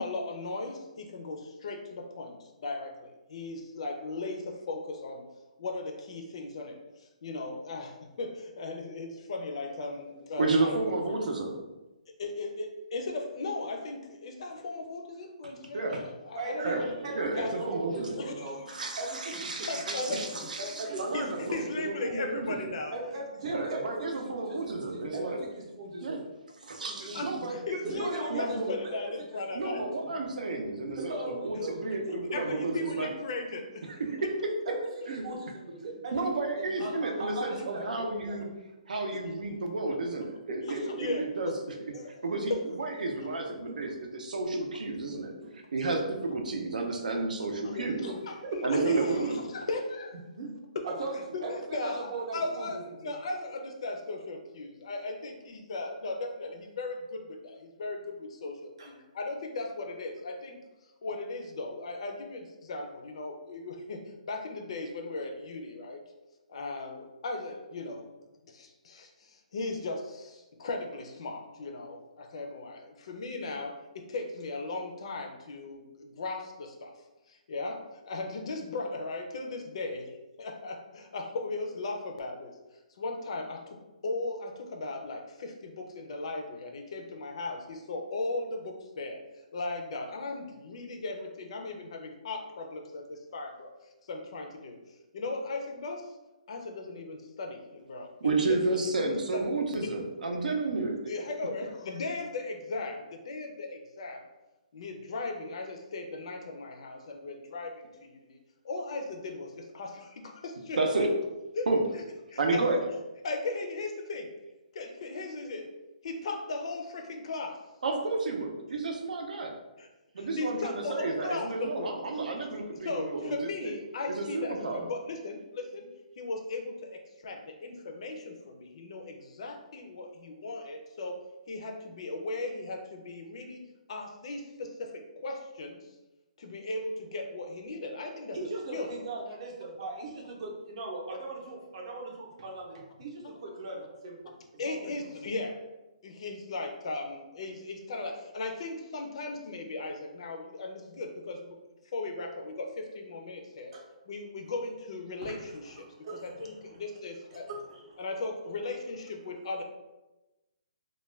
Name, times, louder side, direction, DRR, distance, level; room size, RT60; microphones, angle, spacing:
voice 1, 0.0-5.2 5.6-10.8 12.2-16.8 17.4-17.6 18.2-18.9 19.7-20.5 21.1-22.9 27.1-29.8 32.3-33.9 34.2-34.3 36.8-36.9 41.0-41.6 41.9-42.1 42.5-42.6 43.2-43.3 47.6-48.3 48.7-49.2 49.5-50.1 51.3-51.4 51.7-60.6 61.0-64.0 64.3-66.0 66.5-68.1 68.5-76.9 77.3-80.1 80.4-82.6 83.0-89.2 89.5-93.7 94.1-94.8 95.1-96.1 96.5-99.4 101.1-104.2 104.7-108.4 108.6-110.8 111.5-111.7 112.3-112.6 113.2-114.3 114.7-115.7 116.0-117.6 119.8-119.9 120.2-121.9 122.8-125.9 126.2-133.6 133.9-135.8 136.4-138.4 138.7-138.9 144.6-145.6 146.0-151.6 151.9-153.7 154.1-157.5 158.0-159.6, left 3 dB, 45° left, 3 dB, 0.4 m, -37 dB
voice 2, 10.4-11.6 15.7-16.0 16.6-18.2 18.7-20.6 21.0-21.6 21.8-22.7 23.5-25.4 26.0-26.2 26.6-27.6 27.9-28.0 28.3-28.7 29.6-33.1 34.0-34.2 35.1-35.2 36.1-38.5 38.9-41.5 42.2-42.5 42.8-45.3 45.7-48.0 48.6-49.3 98.2-101.1 110.8-111.1 111.7-111.8 112.4-112.8 117.8-119.6 120.1-123.7 124.1-124.9, right 3 dB, 85° right, 3 dB, 0.5 m, -31 dB
voice 3, 16.3-18.6 19.0-20.0 20.6-21.5 22.9-26.2 26.8-27.5 27.8-29.0 29.3-30.1 30.9-31.8 32.1-32.2 34.1-34.2 34.7-36.2 36.6-38.4 40.5-41.0 44.5-44.6 45.4-45.5 48.0-48.1 48.5-48.6 49.0-49.3 50.4-50.5 50.8-52.7 53.0-53.2 58.8-58.9 138.3-144.1 144.5-144.9 153.7-153.8 155.3-155.4 155.8-156.8 157.4-158.0, right 2 dB, 45° right, -1 dB, 0.6 m, -39 dB
2.3 x 2.2 x 3.1 m, 1.0 s
hypercardioid pair, 170°, 4 cm